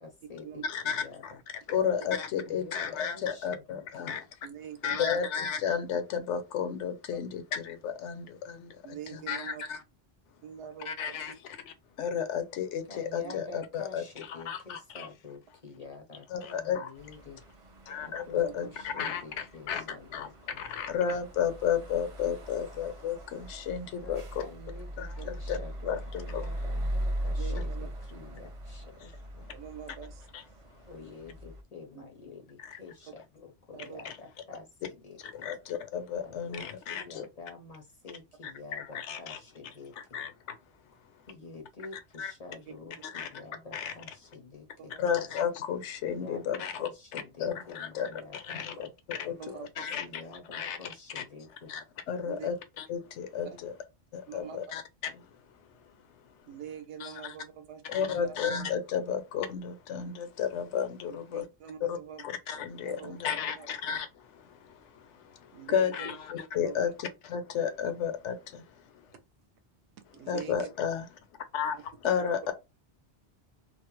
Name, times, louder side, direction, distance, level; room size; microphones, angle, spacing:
voice 1, 0.0-1.4 2.3-4.1 12.9-17.7 18.0-20.6 23.9-28.9 30.9-35.5 36.2-40.2 41.3-44.9 46.2-48.9 49.9-51.8, left 4 dB, 45° left, 0.5 m, -48 dB
voice 2, 0.6-1.3 1.7-4.2 4.8-9.0 9.3-9.8 10.9-11.3 12.0-15.1 16.3-16.9 17.9-20.3 20.6-24.2 25.0-25.6 25.9-26.5 27.5-27.6 29.0-29.1 29.4-29.5 32.7-32.8 34.0-34.1 35.4-37.3 38.8-39.4 40.0-40.3 42.2-42.3 43.1-43.3 43.7-43.9 45.0-48.8 49.1-50.2 50.5-50.8 51.2-51.3 51.7-53.7 54.1-55.3 57.0-57.1 57.8-61.4 61.9-62.0 62.2-68.6 69.0-69.1 70.3-71.1 71.5-71.8 72.0-72.5, left 7 dB, 80° left, 0.9 m, -33 dB
voice 3, 1.7-2.1 4.4-5.2 8.8-9.6 10.4-11.4 13.2-13.3 18.3-18.7 25.2-25.3 27.4-27.9 29.5-30.3 31.9-32.0 33.7-34.0 44.8-45.0 48.7-48.8 49.4-50.2 52.2-52.5 53.4-53.6 54.3-54.7 56.5-58.4 61.1-62.2 62.8-63.2 63.4-63.7 65.5-66.2 66.6-66.9 70.1-70.7 71.7-71.8 72.2-72.3, right 8 dB, 75° right, 0.8 m, -44 dB
sound 1, 17.0-31.6, equal, 55° right, 0.3 m, -39 dB
2.4 x 2.0 x 2.9 m
omnidirectional pair, 1.2 m